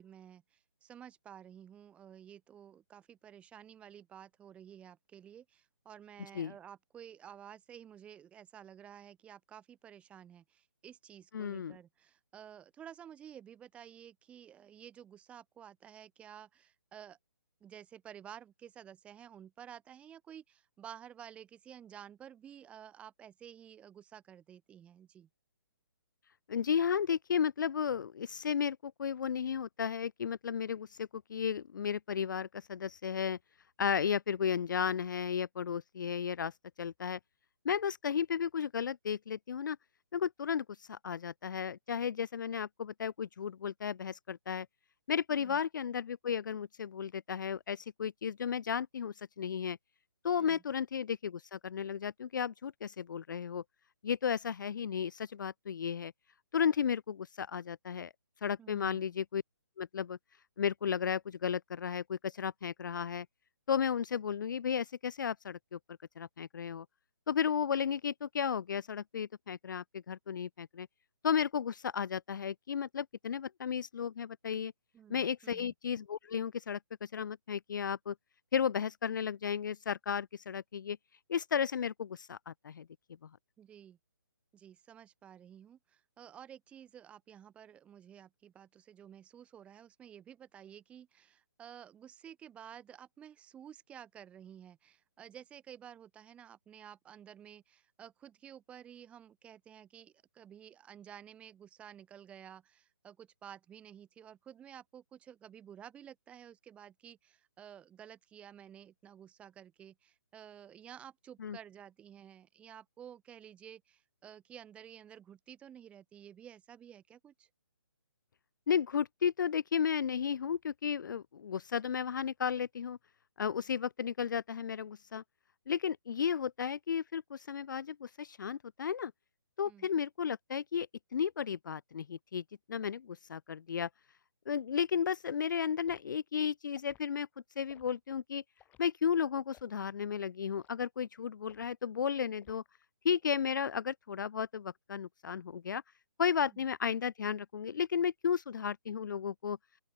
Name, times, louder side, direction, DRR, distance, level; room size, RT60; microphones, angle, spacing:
voice 1, 0.0-17.2 17.6-25.3 45.3-45.6 50.4-50.6 58.6-59.1 74.9-75.7 83.6-84.0 84.5-117.5 129.7-129.9 146.5-146.6, right 9 dB, 10° right, 3.8 m, -53 dB
voice 2, 11.3-11.8 26.5-33.4 33.8-36.5 36.8-37.2 37.6-39.8 40.1-44.7 45.1-49.8 50.2-53.6 54.0-56.1 56.5-58.1 58.4-59.4 59.8-60.2 60.6-63.3 63.7-65.8 66.2-66.9 67.3-70.9 71.2-74.7 75.1-78.1 78.5-81.0 81.3-82.9 111.4-111.6 118.7-123.0 123.4-125.2 125.7-129.1 129.6-130.9 131.1-132.4 132.7-133.9 134.5-137.3 137.6-138.4 138.8-142.6 143.0-145.8 146.2-149.6, left 7 dB, 60° left, 0.4 m, -34 dB
Liquid, 135.9-136.1 136.7-137.0 137.7-137.9 138.6-138.9 139.5-139.8 140.5-140.8 141.5-141.7 142.4-142.8 143.2-143.4, left 14 dB, 15° left, 5.9 m, -61 dB
open air
hypercardioid pair, 160°, 12 cm